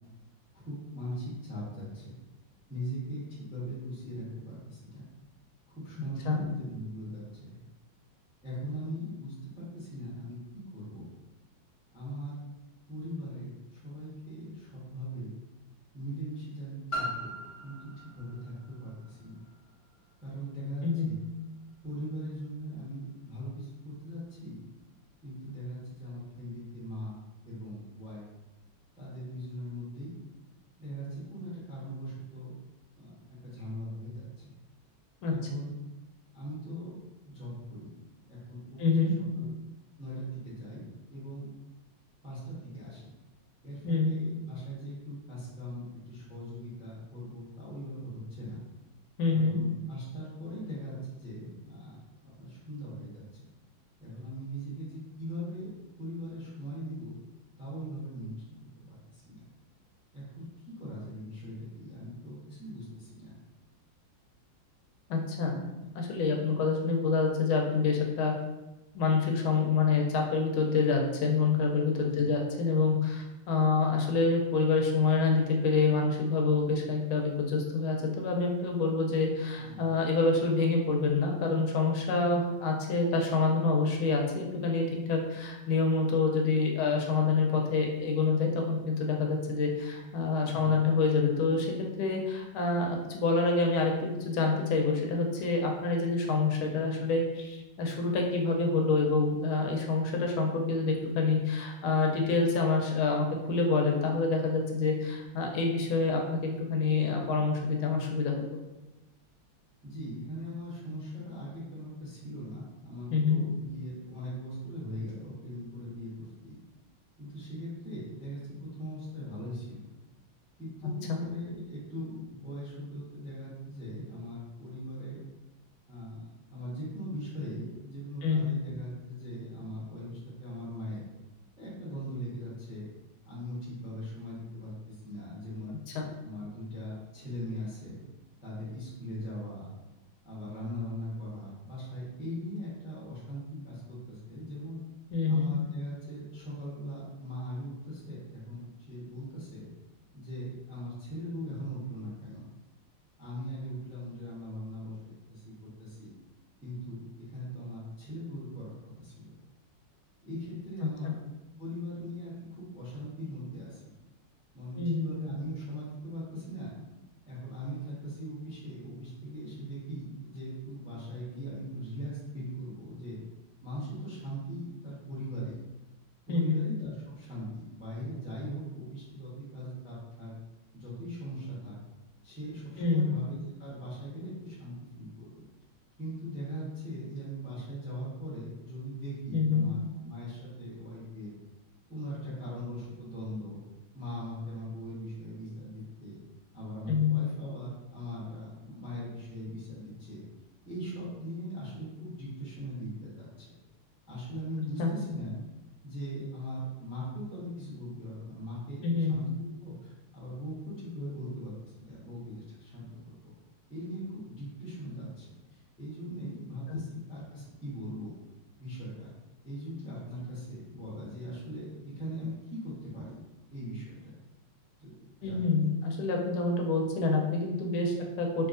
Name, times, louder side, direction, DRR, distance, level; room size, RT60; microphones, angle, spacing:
voice 1, 0.5-2.1 2.7-5.0 5.7-7.2 7.5-7.6 8.4-11.0 11.9-12.3 12.9-15.3 15.9-17.3 17.6-19.3 20.2-21.2 21.8-24.6 25.2-28.2 28.9-30.1 30.8-32.5 33.0-34.5 35.3-35.7 36.3-36.9 37.2-37.9 38.3-39.5 40.0-41.5 42.2-43.1 43.6-48.6 49.3-51.9 52.2-53.4 54.0-55.7 56.0-57.2 57.6-58.5 58.9-59.4 60.1-60.5 60.8-63.3 65.8-65.9 72.0-72.3 79.5-79.8 90.4-90.8 109.8-116.6 117.2-119.8 120.6-125.2 125.9-131.0 131.6-132.9 133.3-135.7 136.2-138.0 138.4-139.7 140.2-144.8 145.3-149.7 150.1-152.4 153.2-155.4 155.8-156.1 156.6-159.3 160.2-161.2 161.6-163.8 164.5-166.7 167.3-173.2 173.6-175.6 176.3-180.3 180.7-181.8 182.2-185.3 186.0-191.3 191.9-193.6 193.9-196.2 196.5-200.2 200.7-203.5 204.1-205.3 205.8-212.9 213.2-213.3 213.7-218.1 218.6-219.1 219.4-223.1 223.5-224.1 224.8-224.9 225.2-225.5, equal, 5° right, -8 dB, 0.5 m, -40 dB
Piano, 16.9-22.3 23.1-23.2, equal, 30° left, 0.9 m, -42 dB
voice 2, 38.8-39.1 43.8-44.1 49.2-49.6 65.1-68.3 68.9-91.7 92.0-108.4 113.1-113.4 120.8-121.2 128.2-128.4 135.9-136.1 145.1-145.5 161.0-161.1 164.8-165.1 176.3-176.6 182.8-183.1 189.3-189.7 196.9-197.2 204.8-204.9 208.8-209.1 216.7-216.8 225.2-228.5, left 4 dB, 85° left, 1 dB, 1.4 m, -27 dB
3.4 x 2.9 x 2.5 m, 1.0 s
omnidirectional pair, 2.3 m